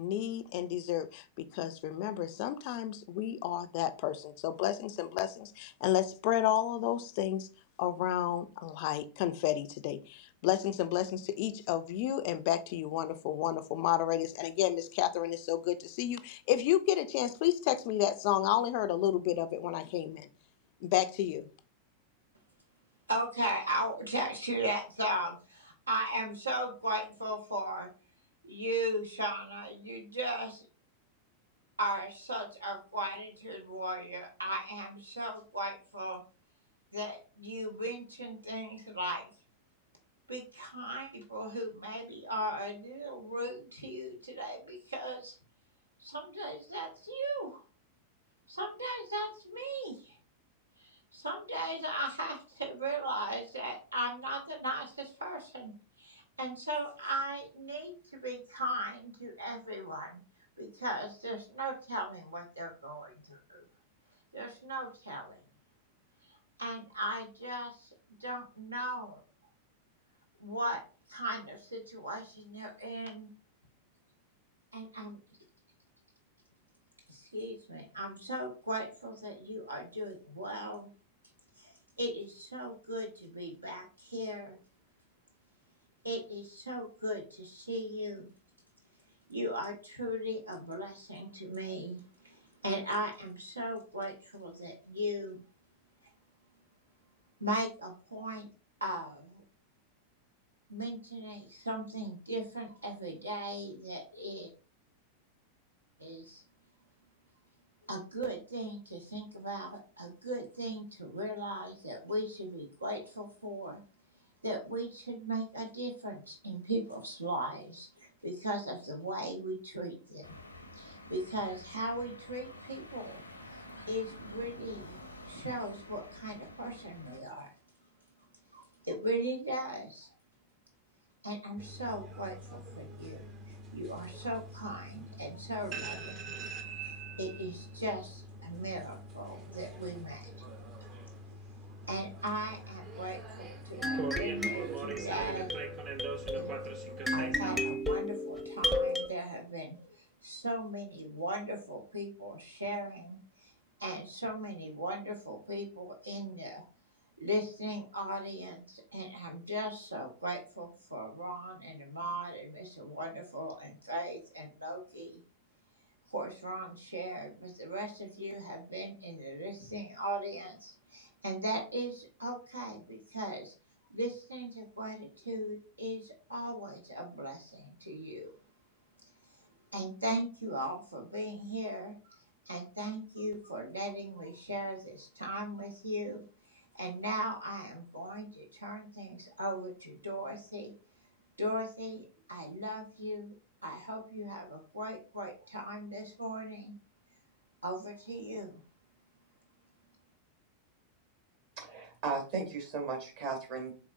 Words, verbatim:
need and deserve. Because remember, sometimes we are that person. So blessings and blessings. And let's spread all of those things around like confetti today. Blessings and blessings to each of you, and back to you, wonderful, wonderful moderators. And again, Miss Catherine, it's so good to see you. If you get a chance, please text me that song. I only heard a little bit of it when I came in. Back to you. Okay, I'll text you that song. I am so grateful for you, Shauna. You just are such a gratitude warrior. I am so grateful that you mentioned things like, be kind to people who maybe are a little rude to you today, because sometimes that's you. Sometimes that's me. Some days I have to realize that I'm not the nicest person. And so I need to be kind to everyone, because there's no telling what they're going through. There's no telling. And I just don't know what kind of situation they're in. And I'm, excuse me, I'm so grateful that you are doing well. It is so good to be back here. It is so good to see you. You are truly a blessing to me. And I am so grateful that you make a point of mentioning something different every day, that it is a good thing to think about, a good thing to realize that we should be grateful for, that we should make a difference in people's lives because of the way we treat them. Because how we treat people is really shows what kind of person we are. It really does. And I'm so grateful for you. You are so kind and so loving. It is just a miracle that we met. And I am grateful to you. I've had a wonderful time. There have been so many wonderful people sharing, and so many wonderful people in the listening audience. And I'm just so grateful for Ron and Ahmad and Mister Wonderful and Faith and Loki. Of course, Ron shared, but the rest of you have been in the listening audience. And that is okay, because listening to gratitude is always a blessing to you. And thank you all for being here. And thank you for letting me share this time with you. And now I am going to turn things over to Dorothy. Dorothy, I love you. I hope you have a great, great time this morning. Over to you. Uh, thank you so much, Catherine.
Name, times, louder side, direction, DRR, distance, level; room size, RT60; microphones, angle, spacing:
voice 1, 0.0-7.5 7.8-20.3 20.8-21.4, left 13 dB, 50° left, 12 dB, 0.3 m, -31 dB
voice 2, 23.1-27.9 28.4-30.7 31.8-36.2 36.9-39.2 40.3-45.3 46.0-47.6 48.5-50.2 50.8-55.7 56.0-60.2 60.6-63.6 64.3-65.4 66.6-67.9 68.2-69.2 70.4-70.8 71.1-73.3 74.7-75.2 77.1-80.9 81.6-84.6 86.0-88.3 89.3-95.4 97.4-98.5 98.8-99.4 100.7-104.5 106.0-106.4 107.9-113.8 114.4-120.3 120.8-123.2 123.5-127.5 128.5-130.1 131.2-133.2 133.5-136.3 137.2-140.3 141.9-145.5 146.3-146.5 147.1-153.5 153.8-156.6 157.2-165.2 166.1-173.5 173.9-178.3 179.7-182.2 182.5-186.2 186.7-190.7 191.4-193.3 193.6-196.7 197.6-198.6, right 1 dB, 80° right, 2 dB, 0.8 m, -38 dB
Tbilisi traffic ambience and children playing, 120.2-127.2, left 1 dB, 85° left, 0.6 m, -49 dB
sound 1, 131.6-147.8, right 3 dB, 35° right, 0.7 m, -44 dB
sound 2, 143.8-149.1, left 1 dB, 5° left, 0.6 m, -34 dB
voice 3, 201.6-203.7, right 4 dB, 55° right, 1 dB, 1.9 m, -36 dB
4.7 x 3.4 x 2.5 m, 0.35 s
figure-of-eight pair, 90°, 0 cm